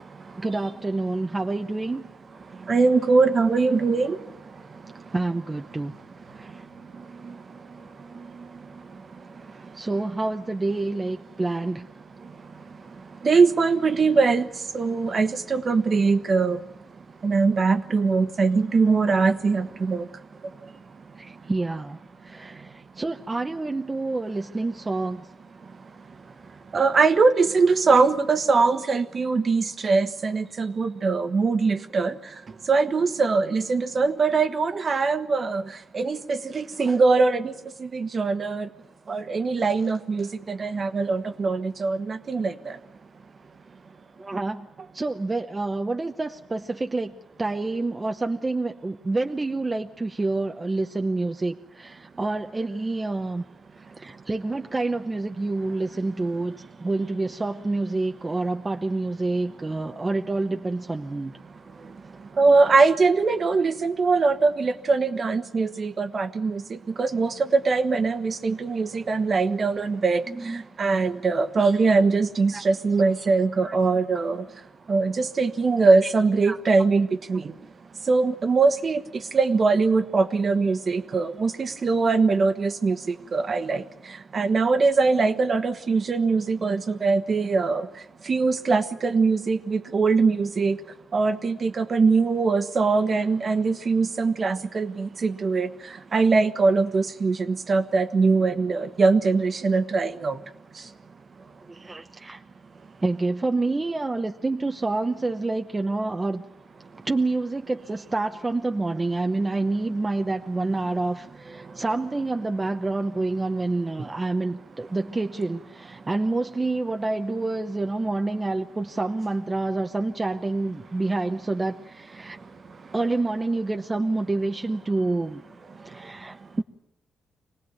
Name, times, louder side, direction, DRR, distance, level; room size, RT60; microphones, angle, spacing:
voice 1, 0.4-2.0 5.1-5.9 6.4-6.6 9.7-11.9 21.2-25.2 44.2-44.7 44.9-47.1 47.4-53.4 54.0-61.3 70.3-70.6 72.5-72.6 73.1-73.3 73.6-73.8 75.8-76.9 101.7-102.4 103.0-106.4 107.0-122.4 122.9-125.4 125.8-126.6, right 2 dB, 20° right, 5 dB, 0.9 m, -28 dB
voice 2, 2.7-4.2 13.2-14.5 14.7-16.6 17.2-20.0 26.7-32.1 32.7-35.6 35.9-37.5 37.8-38.7 39.1-42.7 62.4-70.2 70.8-74.4 74.9-77.4 78.1-79.0 79.3-83.0 83.3-83.8 84.3-87.9 88.3-90.8 91.1-95.7 96.1-100.4, right 4 dB, 40° right, 9 dB, 1.3 m, -22 dB
25.5 x 18.5 x 9.4 m, 0.93 s
cardioid pair, 105°, 0 cm